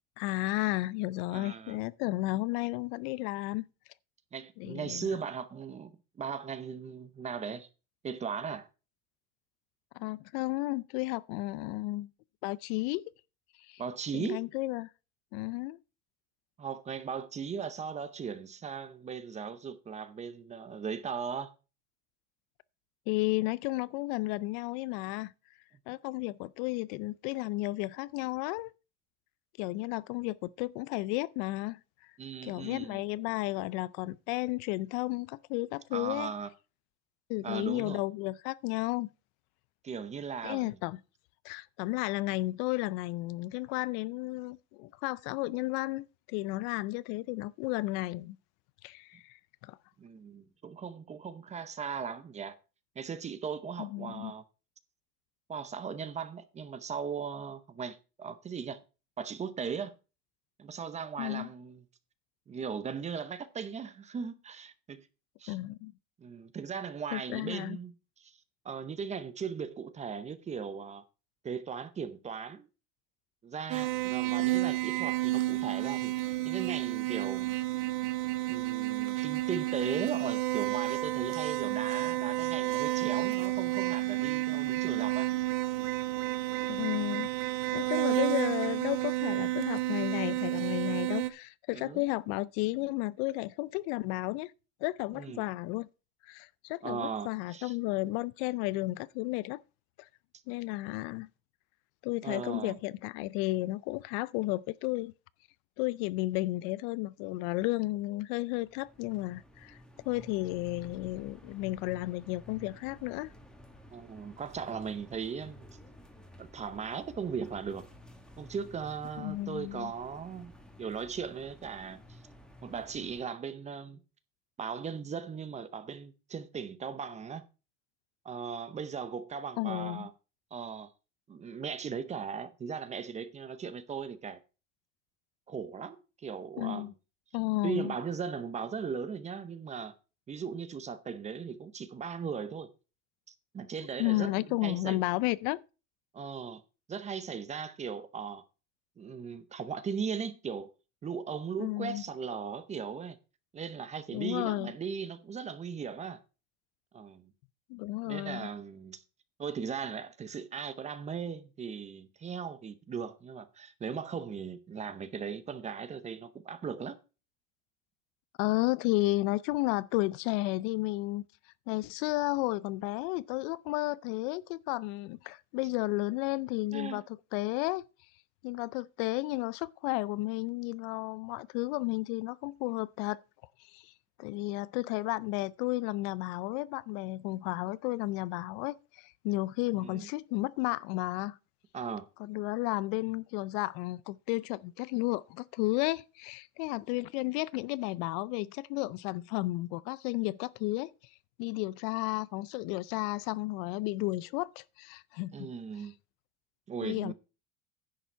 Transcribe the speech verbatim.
À, hiểu rồi, Ừm, thế tưởng là hôm nay ông vẫn đi làm. ngày ngày Thì xưa bạn học, ừm, bạn học ngành nào đấy? Kế toán à? à, không, tôi học ừ, báo chí, Báo thì ngành chí? tôi là ừ, Học ngành báo chí và sau đó chuyển sang bên giáo dục làm bên ờ, giấy tờ. thì nói chung nó cũng gần gần nhau ấy mà. Cái công việc của tôi thì, thì tôi làm nhiều việc khác nhau lắm. Kiểu như là công việc của tôi cũng phải viết mà. Ừ, Kiểu viết ừ. mấy cái bài gọi là content truyền thông các thứ các thứ ấy. À, Thì à, thấy đúng nhiều rồi, đầu việc khác nhau. kiểu như Thế là là tổng tóm lại là ngành tôi là ngành liên quan đến khoa học xã hội nhân văn, thì nó làm như thế thì nó cũng gần ngành. ừ, cũng không cũng không khá xa lắm nhỉ. Ngày xưa chị tôi cũng Ừ. học ờ, khoa học xã hội nhân văn đấy, nhưng mà sau ờ, học ngành ờ, cái gì nhỉ, quản trị quốc tế à? Nhưng mà sau ra Ừ. ngoài làm kiểu gần như là marketing á. Ừ. Ừ, thực ra là Thực ra ngoài là bên ờ, những cái ngành chuyên biệt cụ thể như kiểu ờ, kế toán kiểm toán ra và, và những cái ngành kỹ thuật thì nó cụ thể ra thì những cái ngành kiểu ừm, kinh kinh tế hoặc là kiểu ngoài cái tôi thấy hay kiểu đá đá cái ngành hơi chéo nhưng nó không không hẳn là đi theo đúng chiều dọc à. ừ. Nói chung là bây giờ đâu có phải là cứ học ngành này phải làm ngành này đâu. Thực ra tôi Ừ. học báo chí nhưng mà tôi lại không thích làm báo nhé, rất là vất Ừ. vả luôn, rất là vất Ờ, vả, xong rồi bon chen ngoài đường các thứ mệt lắm. Nên là tôi thấy công việc ờ, hiện tại thì nó cũng khá phù hợp với tôi. Tôi chỉ bình bình thế thôi, mặc dù là lương hơi hơi thấp nhưng mà thôi thì mình còn làm được nhiều công việc khác nữa. ờ, quan trọng là mình thấy thoải mái với công việc là được. Hôm trước ờ, tôi Ừm, có kiểu nói chuyện với cả một bà chị làm bên ờ, báo Nhân dân nhưng mà ở bên trên tỉnh Cao Bằng á. Ờ, bây giờ gộp Cao Bằng ồ, và ờ, mẹ chị đấy kể, thì ra là mẹ chị đấy nói chuyện với tôi thì kể khổ lắm, kiểu ờ, ừm, ồ, tuy là báo Nhân dân là một báo rất là lớn rồi nhá, nhưng mà ví dụ như trụ sở tỉnh đấy thì cũng chỉ có ba người thôi, mà trên đấy là ừm, rất nói hay chung làm xảy báo mệt lắm. ờ, rất hay xảy ra kiểu ờ, ừm, thảm họa thiên nhiên ấy, kiểu lũ ống lũ quét Ừm, sạt lở kiểu ấy, nên là hay phải đúng đi lắm, rồi, mà đi nó cũng rất là nguy hiểm á. Ờ, đúng nên rồi. là ừm, thôi thực ra là thực sự ai có đam mê thì theo thì được, nhưng mà nếu mà không thì làm mấy cái đấy con gái tôi thấy nó cũng áp lực lắm. Ờ thì nói chung là tuổi trẻ thì mình ngày xưa hồi còn bé thì tôi ước mơ thế, chứ còn bây giờ lớn lên thì nhìn vào thực tế, nhìn vào thực tế, nhìn vào sức khỏe của mình, nhìn vào mọi thứ của mình thì nó không phù hợp thật. Tại vì à, tôi thấy bạn bè tôi làm nhà báo ấy, bạn bè cùng khóa với tôi làm nhà báo ấy, nhiều khi mà còn Ừ. suýt mất mạng mà. Ờ. Có đứa làm bên kiểu dạng cục tiêu chuẩn chất lượng các thứ ấy. Thế là tôi chuyên viết những cái bài báo về chất lượng sản phẩm của các doanh nghiệp các thứ ấy. Đi điều tra, phóng sự điều tra xong rồi bị đuổi suốt. Ừ. Nguy Ui, hiểm.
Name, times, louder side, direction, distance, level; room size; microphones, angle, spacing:
voice 1, 0.2-3.7 4.6-5.1 10.0-12.1 12.4-13.1 13.7-13.8 14.1-14.9 15.3-15.8 23.1-25.3 25.9-28.7 29.6-31.8 32.4-36.3 37.3-39.1 40.4-41.0 41.4-48.4 48.8-49.8 53.8-54.3 61.2-61.5 65.5-65.9 67.1-67.8 86.6-87.3 87.7-94.5 94.8-95.9 96.2-99.6 100.0-100.1 100.5-101.3 102.0-105.1 105.8-109.8 110.0-113.3 119.2-119.9 129.6-130.1 136.6-136.9 137.3-137.9 144.0-145.6 151.6-152.0 154.1-154.7 157.7-158.5 168.4-171.2 171.7-177.8 178.4-183.2 183.7-183.9 184.2-191.4 192.2-200.9 201.4-205.5 206.8-207.1, left 20 dB, 65° left, 0.5 m, -33 dB
voice 2, 1.3-1.8 4.3-7.7 8.0-8.7 13.8-14.4 16.6-21.5 32.2-33.0 35.9-36.5 37.4-38.0 39.8-40.8 50.0-52.5 53.0-54.4 55.5-58.8 59.2-60.0 60.6-61.8 62.5-65.1 65.4-65.6 66.2-68.4 68.6-71.0 71.4-72.7 73.4-77.5 78.5-85.3 91.7-92.0 95.1-95.4 96.8-97.8 102.2-102.8 113.9-115.7 116.4-117.9 118.4-120.5 120.8-122.2 122.6-124.0 124.6-127.4 128.2-130.1 130.5-130.9 131.3-134.4 135.5-136.9 137.6-139.9 140.3-142.7 143.5-145.0 146.1-146.6 146.9-148.4 149.0-150.7 151.0-153.2 153.5-156.2 156.9-157.3 158.1-159.0 159.4-167.0 176.7-177.0 189.8-190.1 191.7-192.1 205.3-205.9 206.7-207.1, right 6 dB, 20° right, 0.6 m, -38 dB
sound 1, 73.7-91.3, right 18 dB, 75° right, 0.9 m, -31 dB
sound 2, 108.5-123.2, equal, ahead, 1.3 m, -53 dB
10.0 x 7.0 x 4.5 m
cardioid pair, 150°, 36 cm